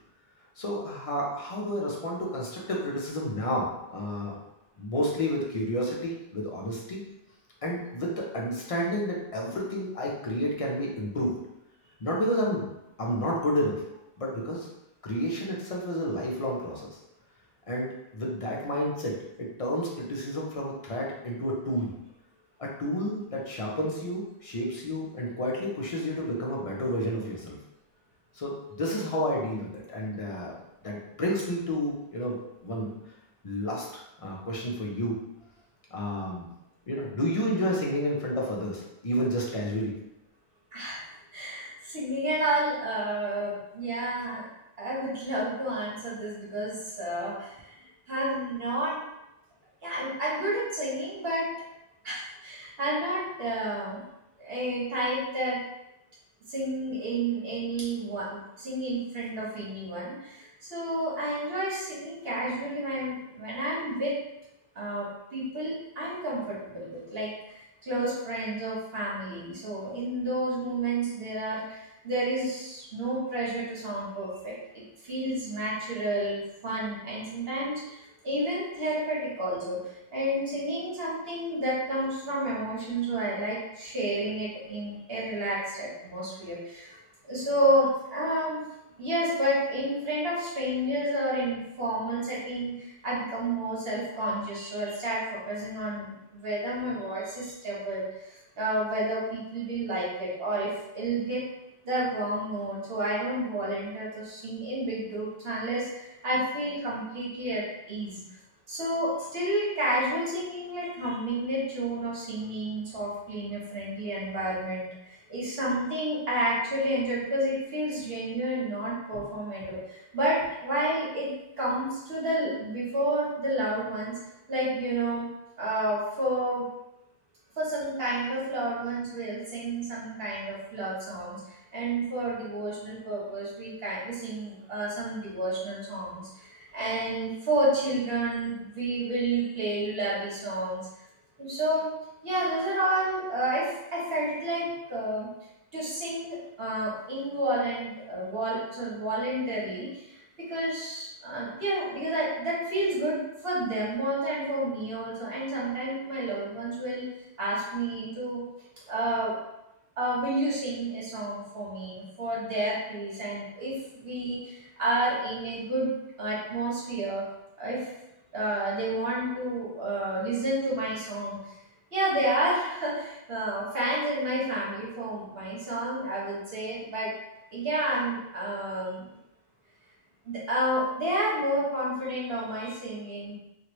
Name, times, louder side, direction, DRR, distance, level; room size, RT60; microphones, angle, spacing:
voice 1, 0.6-4.4 4.8-7.0 7.6-11.4 12.0-12.7 13.0-13.8 14.2-14.7 15.0-17.0 17.7-21.9 22.6-27.6 28.4-30.5 30.8-32.4 32.6-32.9 33.4-35.2 35.9-36.5 36.9-39.9, equal, 45° left, -3 dB, 0.5 m, -30 dB
voice 2, 40.7-41.0 41.3-44.4 44.8-47.8 48.1-49.0 49.8-51.5 52.0-54.0 54.4-55.6 56.5-64.1 64.7-67.6 67.8-87.0 87.2-88.6 89.0-101.4 101.8-108.2 108.7-124.2 124.5-125.3 125.6-126.7 127.6-140.8 141.4-141.9 142.2-145.3 145.7-157.1 157.4-158.4 158.9-159.3 160.0-165.9 166.2-167.2 167.6-167.9 168.3-171.6 171.9-177.1 177.5-179.1 180.2-183.4, right 1 dB, 70° right, -7 dB, 1.4 m, -30 dB
2.9 x 2.5 x 3.0 m, 0.88 s
omnidirectional pair, 1.0 m